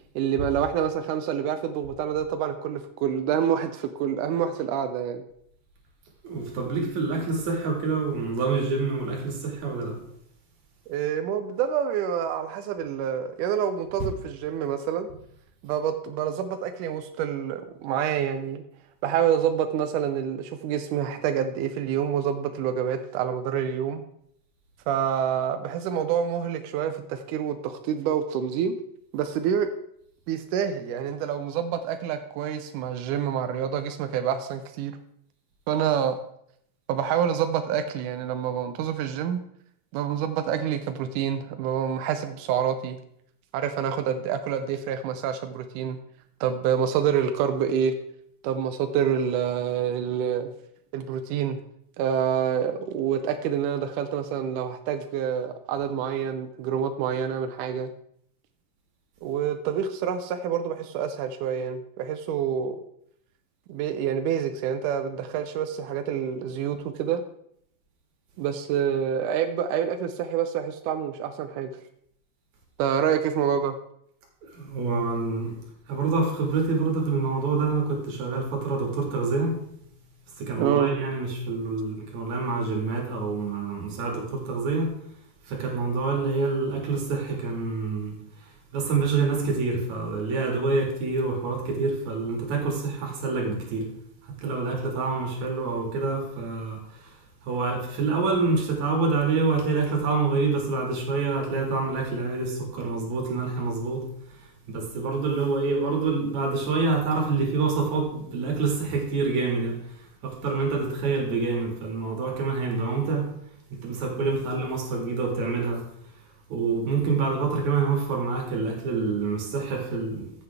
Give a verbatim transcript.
اللي ما لو احنا مثلا خمسة اللي بيعرف يطبخ بتاعنا ده طبعا الكل في الكل، ده اهم واحد في الكل، اهم واحد في القعدة يعني. طب ليك في الاكل الصحي وكده ونظام الجيم والاكل الصحي ولا لا؟ إيه، ما هو ده بقى بيبقى على حسب ال يعني أنا لو منتظم في الجيم مثلا ببط- بظبط اكلي وسط ال... معايا يعني. بحاول اظبط مثلا ال- اشوف جسمي هحتاج قد ايه في اليوم واظبط الوجبات على مدار اليوم. فبحس الموضوع مهلك شوية في التفكير والتخطيط بقى والتنظيم، بس بي... بيستاهل يعني. انت لو مظبط اكلك كويس مع الجيم مع الرياضة جسمك هيبقى احسن كتير. فانا فبحاول اظبط اكلي يعني لما ببقى منتظم في الجيم ببقى مظبط اكلي كبروتين، ببقى محاسب سعراتي، عارف انا اخد قد اكل قد ايه فراخ مثلا عشان بروتين. طب مصادر الكرب ايه؟ طب مصادر ال ال البروتين. آه واتاكد ان انا دخلت مثلا لو هحتاج آه، عدد معين جرامات معينه من حاجه. والطبيخ الصراحه الصحي برضو بحسه اسهل شويه يعني. بحسه بي يعني بيزكس يعني. انت بتدخلش بس حاجات الزيوت وكده بس. آه، عيب عيب الاكل الصحي بس بحس طعمه مش احسن حاجه. انت رايك ايه في الموضوع ده؟ هو عن برضه في خبرتي برضه في الموضوع ده، انا كنت شغال فتره دكتور تغذيه، بس كان اونلاين اه. يعني، مش في ال... كان اونلاين مع جيمات او مع مساعد دكتور تغذيه. فكان موضوع اللي هي الاكل الصحي كان اصلا بيشغل ناس كتير، فليها ادويه كتير وحوارات كتير، فانت تاكل صحي احسن لك بكتير حتى لو الاكل طعمه مش حلو او كده. فهو في الاول مش هتتعود عليه وهتلاقي الاكل طعمه غريب، بس بعد شويه هتلاقي طعم الاكل عادي، السكر مظبوط، الملح مظبوط. بس برضه اللي هو ايه، برضه بعد شويه هتعرف اللي فيه وصفات بالاكل الصحي كتير جامد يعني، اكتر من انت تتخيل بجامد. فالموضوع كمان هيبقى ممتع، انت مثلا كل يوم بتتعلم وصفه جديده وبتعملها، وممكن بعد فتره كمان يوفر معاك الاكل المش صحي في ال...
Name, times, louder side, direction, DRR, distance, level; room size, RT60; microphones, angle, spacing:
voice 1, 0.2-5.2 10.9-15.1 15.6-18.6 19.0-24.0 24.9-28.7 29.1-29.7 30.3-35.0 35.7-36.2 36.9-39.4 39.9-43.0 43.5-46.0 46.4-47.9 48.4-50.5 50.9-51.6 52.0-57.9 59.2-62.8 63.7-67.2 68.4-71.8 72.8-73.8 80.6-80.9, right 8 dB, 80° right, 8 dB, 1.8 m, -27 dB
voice 2, 6.2-10.0 14.0-14.1 74.5-75.6 75.9-79.6 80.4-84.9 85.5-88.2 88.7-93.9 94.3-97.1 97.4-104.1 104.7-109.8 110.2-113.3 113.7-115.9 116.5-120.3, right 4 dB, 55° right, 1 dB, 3.3 m, -27 dB
14.5 x 7.8 x 3.5 m, 0.71 s
omnidirectional pair, 4.3 m